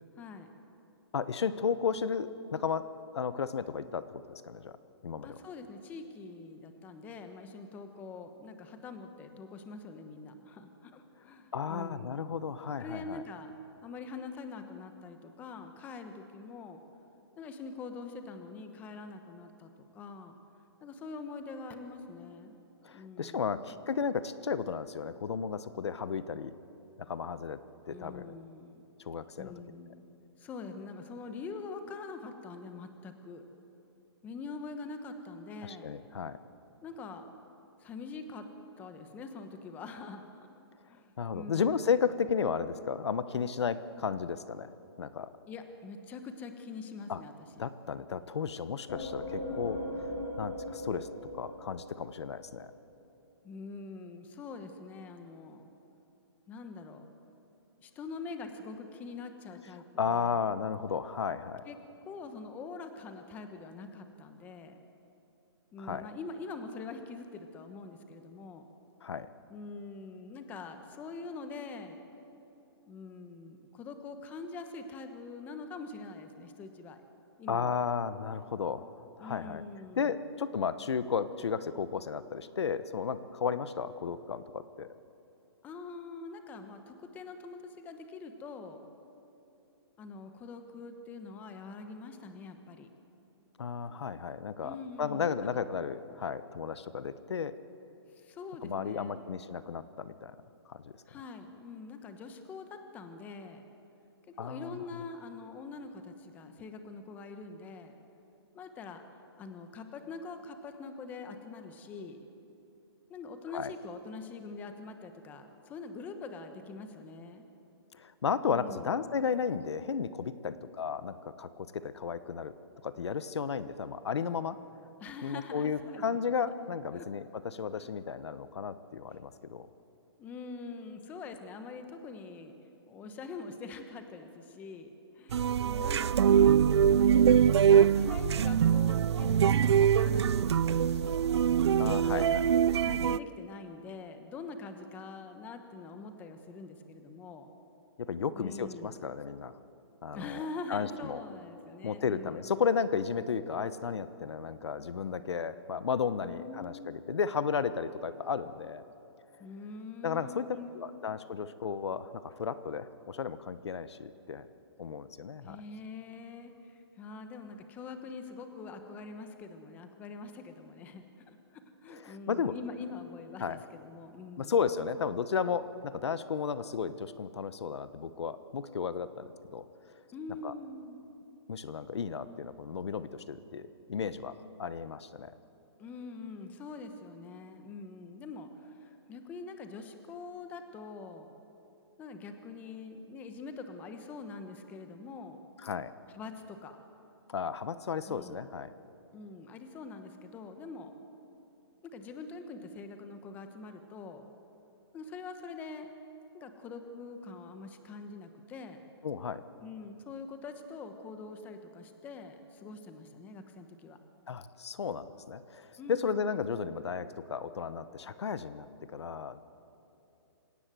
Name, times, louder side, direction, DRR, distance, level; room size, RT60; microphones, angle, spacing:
voice 1, 0.2-0.5 5.2-12.3 12.8-13.5 13.8-16.8 17.4-20.3 20.8-22.6 22.9-23.5 27.9-28.8 29.4-30.1 30.4-33.5 34.2-35.9 36.8-37.3 37.8-38.5 38.8-40.3 40.9-41.8 45.5-47.3 53.4-55.7 56.5-57.0 57.8-60.4 61.6-61.8 62.0-64.8 65.7-68.7 69.5-72.0 72.9-77.0 77.4-77.8 79.2-80.2 85.6-88.8 90.0-92.9 94.6-95.6 98.1-99.2 101.1-103.6 104.3-108.0 108.5-109.0 109.4-112.2 113.1-117.4 118.5-118.9 125.0-126.2 126.9-127.1 127.7-127.9 130.2-132.5 132.9-141.2 142.0-147.5 148.3-149.0 150.1-152.4 156.2-157.0 159.4-160.9 165.4-174.5 180.1-181.0 185.8-191.3 192.0-195.4 196.1-196.8 198.1-198.5 199.1-200.9 201.8-204.3 204.9-205.9 206.3-208.9 209.6-214.0 215.8-216.2, left 4 dB, 10° left, 7 dB, 1.0 m, -44 dB
voice 2, 1.1-2.8 3.1-4.7 5.0-5.3 11.5-13.2 22.8-26.5 27.0-27.6 27.8-28.3 29.0-29.5 35.6-36.4 41.2-44.7 45.0-45.3 47.1-47.2 47.6-50.1 50.4-51.1 51.3-52.7 60.0-61.6 65.8-66.1 69.0-69.3 77.5-79.6 80.0-84.9 93.6-97.6 98.6-100.3 100.7-100.9 104.4-104.8 113.5-113.7 117.9-122.5 122.8-124.6 125.2-129.7 141.8-142.5 148.0-149.5 150.0-150.4 150.7-151.2 151.8-158.8 160.0-160.4 160.7-164.5 164.8-165.6 171.9-172.5 173.4-173.6 174.4-179.6 180.4-180.5 181.5-185.3 195.6-195.9 197.3-198.7 209.0-209.4 214.3-219.4, left 6 dB, 75° left, 14 dB, 1.1 m, -34 dB
sound 1, 48.9-52.5, left 1 dB, 50° left, 7.2 m, -39 dB
sound 2, 135.3-143.2, right 8 dB, 75° right, 0.5 m, -23 dB
26.5 x 17.5 x 7.7 m, 2.9 s
hypercardioid pair, 165°, 14 cm